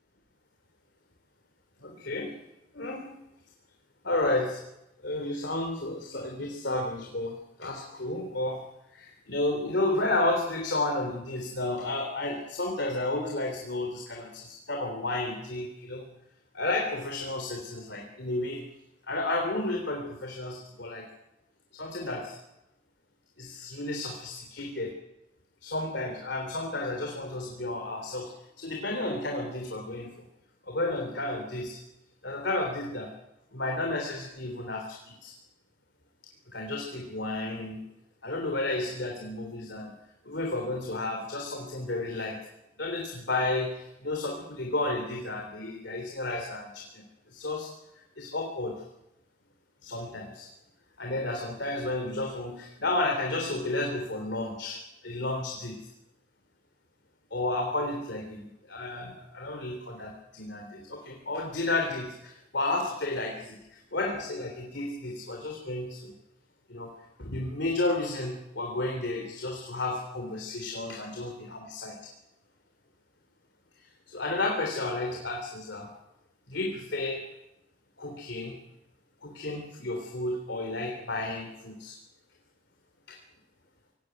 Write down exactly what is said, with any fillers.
Okay. Mm. All right. Uh, you sound so- so- a bit savage, but that's cool. But you know, you know, when I want to take someone on the dates now, I, I sometimes I always like to know this kind of things, type of wine you take. You know, I like professional settings, like in a way. I I won't really call it professional settings, but like something that is really sophisticated. Sometimes, and sometimes I just want us to be on ourselves. So depending on the kind of date we're going for, we're going on the kind of date. There's a kind of date that we might not necessarily even have to eat. We can just take wine. I don't know whether you see that in movies, and even if we're going to have just something very light. Don't need to buy, you know, some people they go on a date and they, they're eating rice and chicken. It's just it's awkward sometimes. And then there's sometimes when you just want that one I can just say, okay, let's go for lunch, a lunch date. Or I call it like a, uh, I don't really call that dinner date. Okay, or dinner date. But I have to tell you like this. When I say like a date date, we're just going to, you know, the major reason we're going there is just to have conversations and just be happy side. So another question I like to ask is, uh, do you prefer cooking, cooking your food, or you like buying foods?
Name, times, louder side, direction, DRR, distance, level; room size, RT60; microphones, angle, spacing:
voice 1, 1.8-2.3 2.7-3.1 4.0-4.6 5.0-8.6 8.9-16.1 16.5-18.6 19.1-21.0 21.7-22.2 23.4-24.9 25.6-28.3 28.6-30.2 30.7-31.8 32.2-33.1 33.5-35.3 36.5-37.8 38.2-40.0 40.2-42.4 42.8-47.7 48.2-48.8 49.8-50.5 51.0-55.9 57.3-66.1 66.7-66.9 67.2-72.0 74.1-75.9 76.5-77.2 78.0-78.6 79.2-82.0 83.1-83.2, left 2 dB, 55° left, 2 dB, 3.3 m, -32 dB
25.0 x 17.5 x 9.3 m, 0.92 s
head